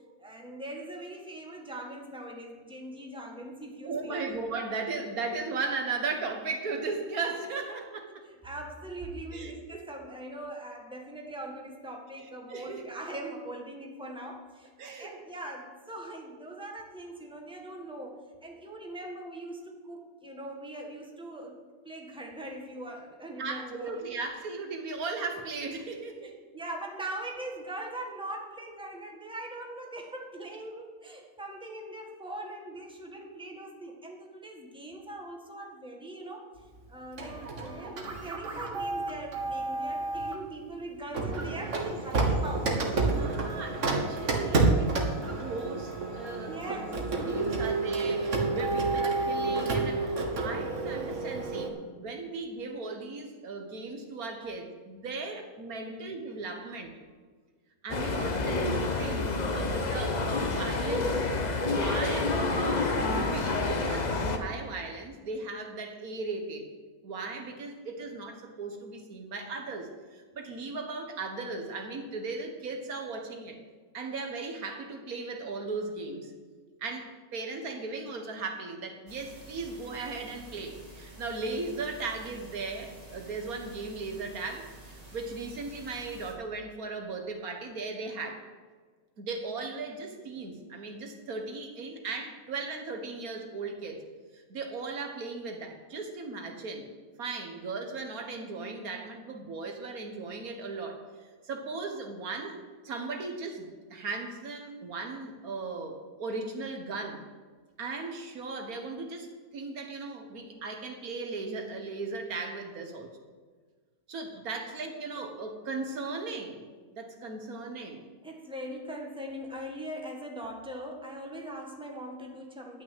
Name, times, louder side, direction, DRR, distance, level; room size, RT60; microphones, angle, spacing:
voice 1, 0.2-4.4 8.4-24.1 26.2-36.5 36.9-42.9 46.5-47.0 54.3-54.5 55.2-55.4 55.9-56.0 56.3-56.7 58.0-58.3 118.2-122.8, right 1 dB, 5° right, 1 dB, 1.6 m, -41 dB
voice 2, 3.8-8.2 9.3-9.8 12.5-12.8 14.8-15.1 23.4-26.3 42.9-57.0 57.8-61.3 61.7-66.7 67.0-73.6 73.9-76.3 76.8-88.5 89.2-94.0 94.3-96.9 97.2-107.2 107.8-113.1 114.1-116.6 116.9-118.0, right 3 dB, 90° right, 4 dB, 1.9 m, -37 dB
Printer, 37.2-40.4 41.1-51.7, right 3 dB, 60° right, 1.8 m, -29 dB
sound 1, 57.9-64.4, left 3 dB, 35° left, 1.0 m, -28 dB
sound 2, 79.1-86.3, right 2 dB, 25° right, 1.8 m, -50 dB
11.5 x 6.1 x 9.0 m, 1.5 s
omnidirectional pair, 1.5 m